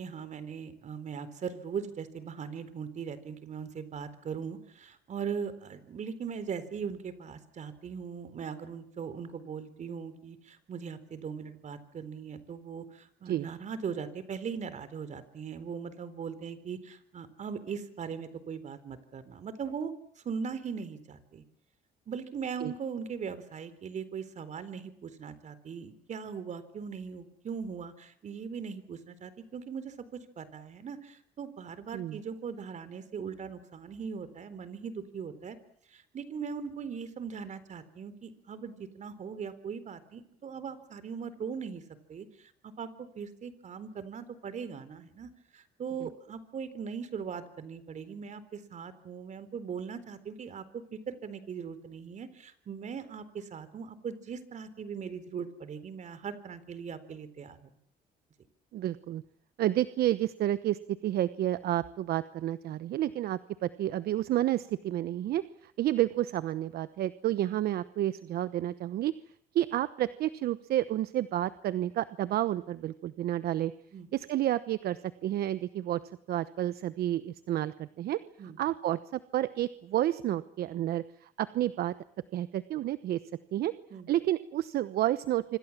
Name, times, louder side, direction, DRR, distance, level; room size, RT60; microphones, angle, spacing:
voice 1, 0.0-19.9 20.2-21.4 22.1-35.6 35.9-41.8 42.1-57.7 73.9-74.1 78.4-78.6 83.9-84.1, right 6 dB, 45° right, 13 dB, 4.0 m, -40 dB
voice 2, 58.7-59.2 59.6-69.1 69.5-73.7 74.1-76.0 76.3-78.2 78.6-81.9 82.3-83.2 83.5-83.7 84.1-85.6, right 13 dB, 65° right, 14 dB, 1.0 m, -30 dB
26.0 x 26.0 x 7.4 m, 0.66 s
cardioid pair, 110°, 17 cm